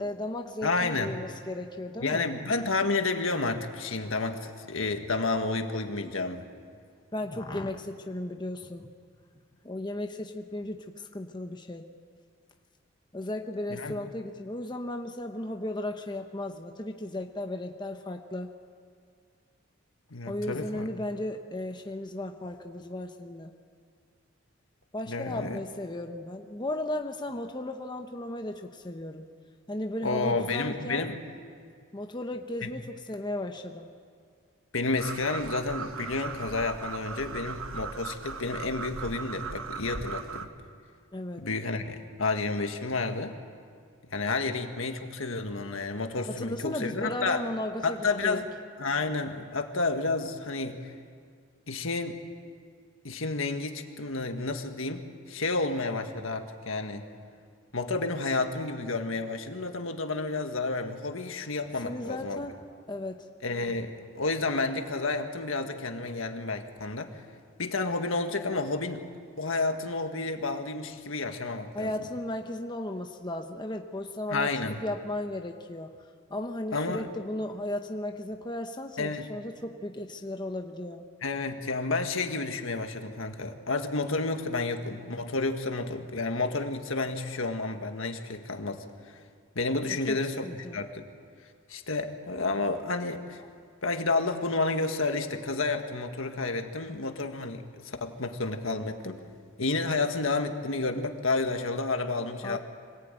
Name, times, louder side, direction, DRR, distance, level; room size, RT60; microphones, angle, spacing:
voice 1, 0.0-2.3 7.1-8.9 9.6-11.9 13.1-18.5 20.2-23.5 24.9-29.3 29.7-31.1 31.9-33.9 41.1-41.5 46.3-48.4 61.8-62.6 62.9-63.3 71.7-74.5 74.8-75.9 76.3-81.0 89.9-90.2 90.4-90.8 93.4-93.5 102.4-102.6, left 1 dB, 20° left, 4 dB, 1.0 m, -35 dB
voice 2, 0.6-1.1 2.0-6.4 13.7-14.1 20.1-20.9 25.1-25.6 30.0-31.2 32.6-32.7 34.7-40.5 41.4-43.4 44.1-47.4 47.8-48.5 48.8-50.8 51.7-52.2 53.0-57.1 57.7-62.4 63.4-67.2 67.6-69.0 69.4-71.9 74.3-74.8 76.7-77.1 79.0-79.3 81.2-88.8 89.6-91.1 91.7-93.4 93.8-99.2 99.6-102.6, left 3 dB, 70° left, 6 dB, 1.8 m, -30 dB
sound 1, 35.0-40.5, right 5 dB, 70° right, 1.2 m, -38 dB
25.5 x 19.0 x 9.1 m, 2.1 s
head